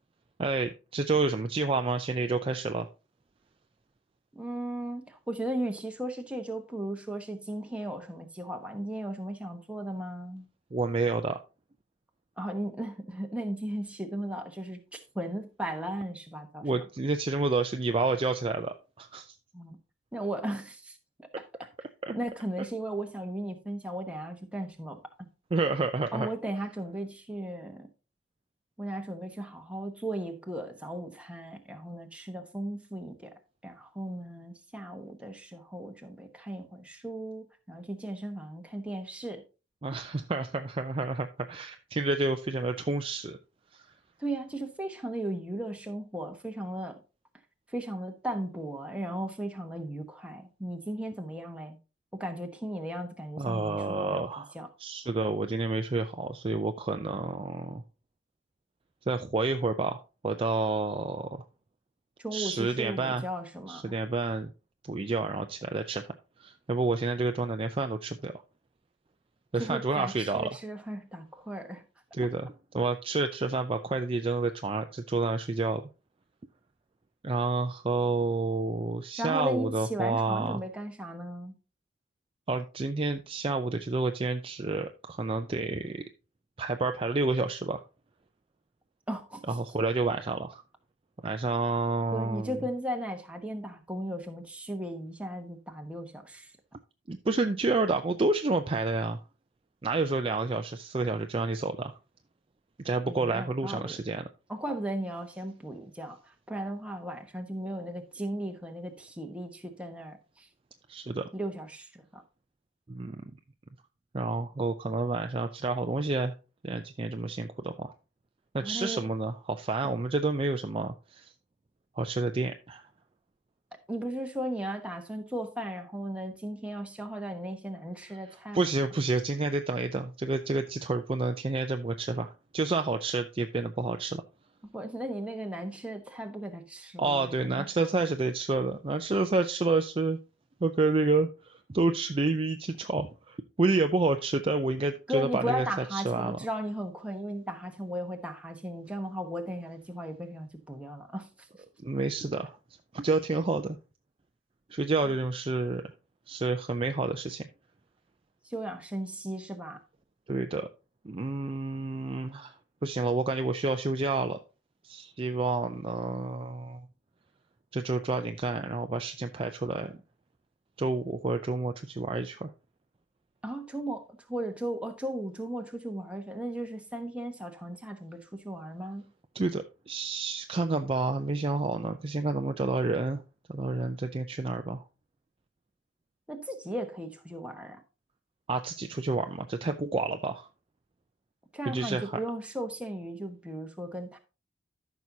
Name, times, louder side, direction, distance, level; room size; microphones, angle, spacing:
voice 1, 0.4-2.9 10.7-11.4 16.6-19.4 22.0-22.2 25.5-26.3 39.8-43.4 43.7-43.9 53.4-54.5 54.8-57.8 59.1-61.4 62.3-63.2 63.7-64.5 64.9-66.1 66.4-68.3 69.5-70.5 72.1-75.8 77.2-80.6 82.5-86.0 86.6-87.8 89.5-90.6 91.2-92.6 97.1-99.2 99.8-102.0 102.8-104.2 110.9-111.3 112.9-113.2 114.1-116.3 116.6-117.9 118.5-121.3 122.0-122.9 128.5-134.2 137.0-140.2 140.6-146.4 151.8-152.6 152.9-153.8 154.7-155.8 156.3-157.5 160.3-160.7 161.0-162.6 162.8-164.4 164.8-166.8 167.7-169.9 170.8-172.5 179.3-183.2 183.5-184.8 188.5-190.5 191.7-192.2, right 3 dB, 30° right, 0.4 m, -29 dB
voice 2, 4.3-10.5 12.4-16.8 19.5-19.8 20.1-21.3 22.1-25.0 26.1-27.9 28.8-33.3 33.6-39.4 44.2-47.0 47.7-51.8 52.1-54.2 54.5-54.7 62.2-63.9 69.6-71.8 79.2-81.5 89.1-89.6 92.1-96.5 103.1-104.0 104.5-110.5 111.3-112.2 118.6-119.0 123.9-128.7 134.7-137.9 145.1-151.5 158.4-159.8 173.4-179.1 186.3-187.8 191.5-194.2, right 1 dB, 5° right, 1.1 m, -36 dB
13.5 x 6.0 x 2.7 m
head